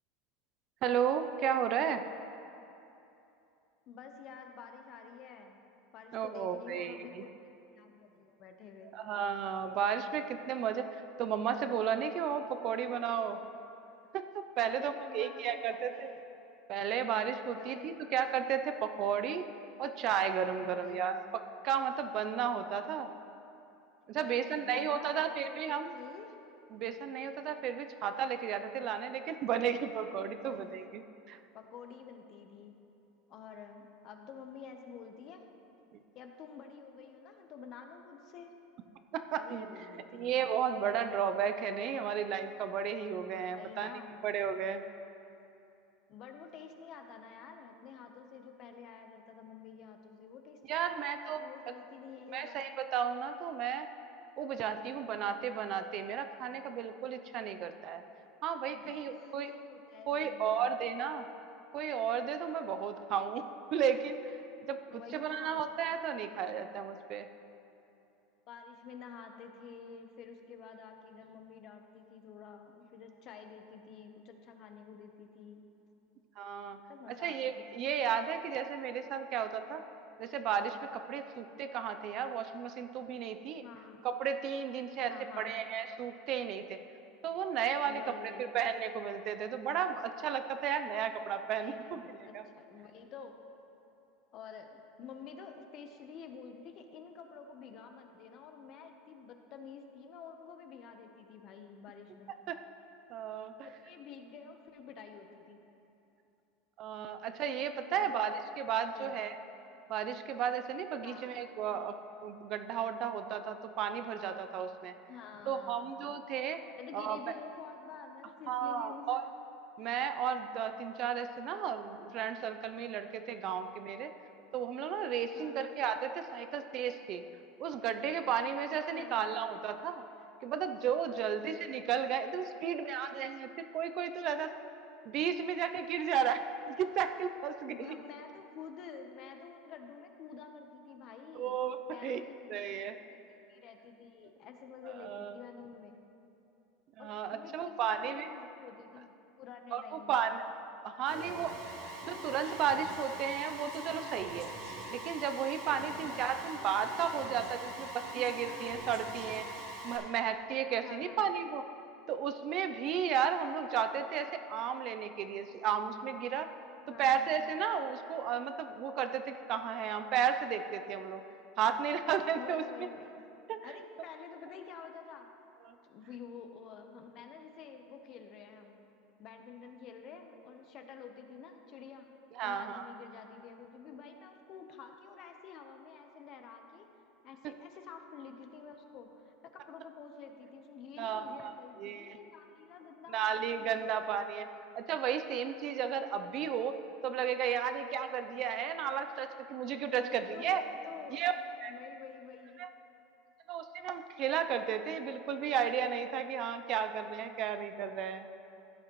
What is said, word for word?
Hello. क्या हो रहा है? बस यार बारिश आ रही है। बारिश को देख ओ रही हूँ और अपने भाई। पुराने दिन याद कर रही हूँ बैठे हुए। हाँ, बारिश में कितने मजे। तो मम्मा से बोला नहीं कि मम्मा पकौड़ी बनाओ? पहले तो अरे हम लोग यही मम्मा किया तो करते थे। पहले पहले बारिश होती थी पहले तो क्या करते थे, पकौड़ी और चाय गरम गरम, यार पक्का मतलब बनना होता था। अच्छा, बेसन नहीं मम्मा होता था जब फिर भी छोटी हम, थी। बेसन नहीं होता था फिर भी छाता लेके जाते थे लाने, लेकिन बनेगी पकौड़ी तो बनेगी। पकोड़ी बनती थी। और अब तो मम्मी ऐसे बोलती है कि अब तुम बड़ी हो गई हो ना तो बना लो मुझसे। यही बोल देती है। ये बहुत बड़ा ड्रॉबैक है, नहीं हमारी लाइफ का, बड़े ही हो गए हैं, वही पता ना। नहीं क्यों बड़े हो गए हैं। बट वो टेस्ट नहीं आता ना यार, अपने हाथों से जो पहले आया करता था मम्मी के हाथों से वो टेस्ट नहीं यार आता, मैं तो, अब वो टेस्ट ही नहीं है मैं ये। सही बताऊं ना तो मैं उब जाती हूँ बनाते बनाते, मेरा खाने का बिल्कुल इच्छा नहीं करता है। हाँ भाई, कहीं बिल्कुल कोई सेम होता है कोई सेम। और दे ना, कोई और दे तो मैं बहुत खाऊं लेकिन जब खुद से वही ना। बनाना होता है तो नहीं खाया जाता है मुझ पे। बारिश में नहाते थे, फिर उसके बाद आके इधर मम्मी डांटती थी थोड़ा, फिर चाय देती थी, कुछ अच्छा खाने को देती थी। हाँ। तब अच्छा, मजा ये आता था। ये याद है कि जैसे मेरे साथ क्या होता था, जैसे बारिश में कपड़े सूखते कहाँ थे यार, वॉशिंग मशीन तो भी नहीं थी। हाँ कपड़े तीन दिन से हाँ ऐसे पड़े हाँ। हैं, सूखते ही नहीं थे। तो वो नए वाले वही कपड़े फिर वही। पहनने को मिलते थे तो बड़ा अच्छा लगता था यार, नया कपड़ा पहनने नहीं को मिलेगा। अच्छा वही तो। और मम्मी तो स्पेशली ये बोलती थी कि इन कपड़ों को भिगा मत देना, और मैं इतनी बदतमीज थी, मैं उनको भी भिगा देती थी भाई बारिश में। हाँ। फिर भी भीग गए और फिर पिटाई होती थी। अ, अच्छा, ये पता है फिर बारिश के बाद जो है, बारिश के बाद ऐसे नहीं बगीचे में हाँ एक अ, गड्ढा वड्ढा होता था तो पानी भर जाता था उसमें। तो हम हाँ। जो थे, मैं तो गिरी भी हूँ बहुत बार, मैं तो फिसली भी हाँ, हूँ। और मैं और द- तीन चार ऐसे ना फ्रेंड सर्कल में ही लड़के थे गांव के मेरे। तो हम लोग ना रेसिंग हाँ। करके आते थे, साइकिल तेज थी, उस गड्ढे के पानी में से ऐसे अच्छा। निकालना होता था कि मतलब जो जल्दी से निकल गए एकदम स्पीड में आ जाएंगे, फिर कोई कोई तो रहता था बीच में जाके गिर जा रहा है कि साइकिल फंस गई। ब- मैं तो खुद मैं तो उन गड्ढों में कूदा करती थी भाई। ओ भाई, पैरों से सही है। गिरती रहती थी, ऐसे मजे लेती थी मैं तो उनमें। और हाँ, अच्छा वो मिट्टी से पानी भी, कितनी खुशबू होती थी पुराने और वो टाइम में। पानी, हाँ नहीं वो जो तुरंत बारिश होते हैं वो तो चलो सही है, लेकिन जब वही पानी तीन चार दिन बाद का हो जाता है जिसमें पत्तियां गिरती हैं, सड़ती हैं, म- महकती है कैसी नहीं हाँ पानी वो, तो उसमें भी यार हम लोग जाते थे ऐसे आम लेने के लिए, ऐसे आम उसमें गिरा तो पैर हाँ। से ऐसे ना उसको अ, मतलब वो करते थे कि कहाँ है आम, पैर से देखते थे हम लोग, हाथ नहीं डालते थे वही उसमें। वही वही। अरे पहले तो पता ही क्या होता था। वो वो हम मैं ना जैसे वो खेल रहे हैं हम, बैडमिंटन खेल रहे हैं और शटल होती थी ना चिड़िया, हाँ हाँ। हमारी में गिर जाती थी या कुछ भी, भाई मैं उसको उठा के और ऐसी हवा में ऐसे लहरा के ऐसे ऐसे साफ कर लेती थी मैं उसको। मैं कपड़ों पे पोंछ लेती थी उसमें, ये नहीं हाँ मुझे हाँ, अकल थी कि ये ये नाली का गंदा नाली पानी है। गंदा पानी है। अच्छा, वही सेम चीज अगर अब भी हो तो अब लगेगा यार ये क्या कर दिया है, नाला टच करके मुझे क्यों टच कर रही है, वही तो। ये होता है। वही वही वही। चलो उसी में हम खेला करते थे, बिल्कुल भी आइडिया नहीं था कि हाँ क्या कर रहे हैं क्या नहीं कर रहे हैं।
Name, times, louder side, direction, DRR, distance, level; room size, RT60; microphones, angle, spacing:
voice 1, 0.8-2.0 6.1-7.2 8.9-13.4 14.1-16.1 16.7-19.4 19.8-23.1 24.1-25.9 26.7-31.0 31.3-31.4 39.1-39.7 40.1-43.9 44.2-44.9 50.7-51.4 52.3-53.9 54.4-58.0 58.4-59.5 60.1-61.3 61.7-63.4 63.7-64.4 64.7-67.3 76.4-76.8 77.1-79.8 80.2-83.6 84.0-86.8 87.2-88.0 88.5-92.0 92.3-92.4 102.5-102.6 103.1-103.5 106.8-109.3 109.9-112.0 112.2-114.9 115.5-116.6 116.9-117.2 118.5-119.2 119.8-124.1 124.5-127.2 127.6-130.0 130.4-134.5 135.1-136.4 136.7-137.9 141.3-141.8 142.0-142.2 142.5-142.9 145.0-145.3 147.0-148.3 149.7-150.5 150.8-151.5 152.1-154.5 154.9-159.5 159.8-161.6 162.1-166.5 167.0-171.2 171.6-172.6 173.5-173.6 175.6-175.7 182.4-182.9 191.0-191.5 191.8-192.2 193.1-194.5 194.8-196.8 197.0-200.6 201.1-201.3 201.6-201.7 202.6-202.7 203.5-208.3, right 8 dB, 50° right, 10 dB, 0.5 m, -33 dB
voice 2, 3.9-5.6 5.9-7.3 7.6-8.9 14.6-16.2 17.5-18.1 20.6-21.2 24.1-26.3 30.2-30.9 31.5-32.7 33.3-35.5 36.1-38.5 39.3-40.4 43.4-44.2 46.1-52.7 58.6-60.8 64.9-65.7 68.5-75.6 76.9-77.7 83.6-84.0 85.0-85.5 87.8-88.5 90.8-90.9 91.5-93.4 94.3-102.3 103.6-105.6 107.9-108.3 108.6-109.2 111.0-111.3 115.1-116.2 116.8-119.2 119.8-119.9 125.3-125.7 128.9-129.2 131.3-131.4 134.2-134.6 137.7-141.6 141.9-142.8 143.1-146.0 147.0-150.4 150.9-151.3 156.0-156.5 160.8-161.3 166.8-167.3 172.3-173.2 173.6-175.3 175.8-178.8 179.2-182.1 182.4-186.9 187.2-194.0 199.9-201.3 201.7-202.6, left 6 dB, 45° left, 5 dB, 1.0 m, -50 dB
Alarm, 151.1-160.0, right 2 dB, 75° right, 2.2 m, -43 dB
15.5 x 8.6 x 3.1 m, 2.8 s
supercardioid pair, 130°, 0 cm